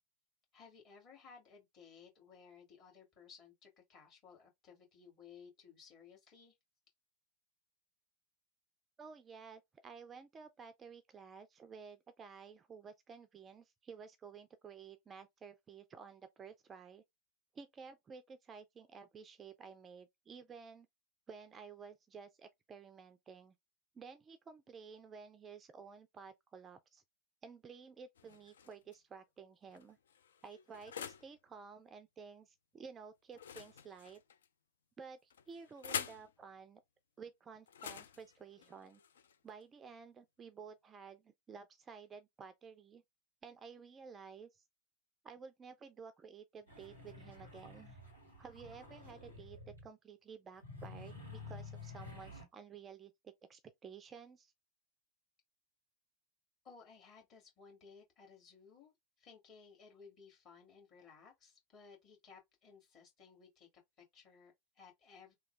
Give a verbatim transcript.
Have you ever had a date where the other person took a casual activity way too seriously? Oh, yes. I went to a pottery class with a guy who was convinced he was going to create masterpiece on the first try. He kept criticizing every shape I made, even when I was just experimenting. Then he complained when his own pot collapsed and blamed it to me for distracting him. I tried to stay calm and things, you know, keep things light, but he ruined the fun with constant frustration. By the end, we both had lopsided pottery, and I realized I would never do a creative date with him again. Have you ever had a date that completely backfired because of someone's unrealistic expectations? Oh, I had this one date at a zoo, thinking it would be fun and relaxed, but he kept insisting we take a picture at ev-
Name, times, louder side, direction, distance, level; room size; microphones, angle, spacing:
voice 1, 0.5-6.6 56.6-65.3, left 5 dB, 35° left, 1.7 m, -59 dB
voice 2, 9.0-17.0 17.5-20.9 21.3-23.5 23.9-27.0 27.4-30.0 30.4-34.2 35.0-36.8 37.2-39.0 39.4-43.0 43.4-44.6 45.2-48.0 48.4-54.5, right 6 dB, 20° right, 0.4 m, -53 dB
sound 1, 28.2-28.9 29.7-31.3 33.3-34.5 35.3-36.3 37.7-39.6, left 8 dB, 65° left, 0.3 m, -46 dB
sound 2, 46.7-49.9 50.6-52.5, left 3 dB, 90° left, 1.4 m, -51 dB
3.1 x 2.2 x 3.1 m
figure-of-eight pair, 90°, 0 cm